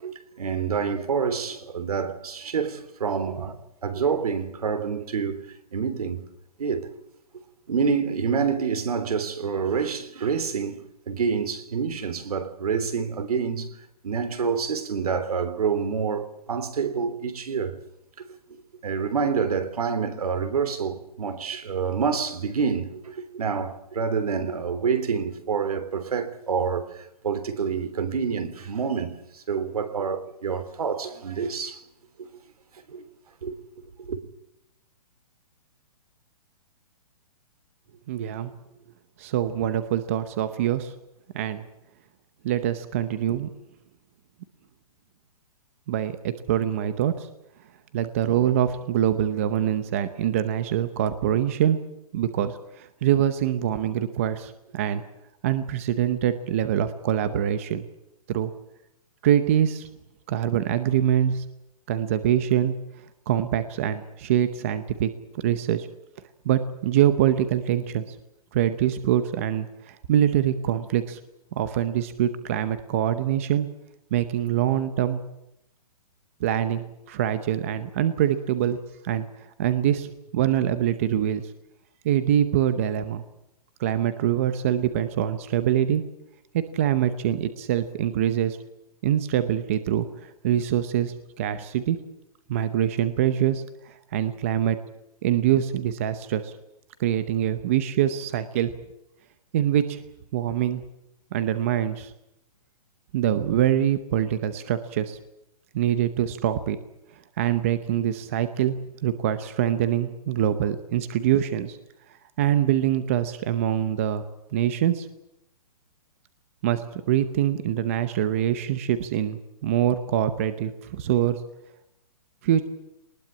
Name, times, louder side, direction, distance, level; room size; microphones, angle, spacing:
voice 1, 0.0-6.2 6.6-6.9 7.7-13.7 14.0-17.8 18.8-31.8 32.2-32.3 32.9-33.0 33.4-33.5 34.0-34.2, right 6 dB, 70° right, 3.3 m, -27 dB
voice 2, 38.1-38.5 39.2-40.9 41.3-41.6 42.4-43.5 45.9-47.3 47.9-51.9 52.1-55.0 55.4-57.8 58.3-58.5 59.2-59.9 60.3-61.4 61.9-62.8 63.3-65.9 66.4-68.2 68.5-71.2 71.5-73.7 74.1-75.2 76.4-78.8 79.0-81.4 82.0-83.2 83.8-86.0 86.5-88.6 89.0-92.0 92.5-94.8 95.2-96.5 97.0-98.7 99.5-100.0 100.3-100.8 101.3-102.1 103.1-105.2 105.7-106.8 107.4-111.8 112.4-114.2 114.5-115.1 116.6-121.4 122.4-122.6, right 10 dB, 20° right, 0.8 m, -24 dB
22.0 x 20.0 x 8.6 m
hypercardioid pair, 180°, 20 cm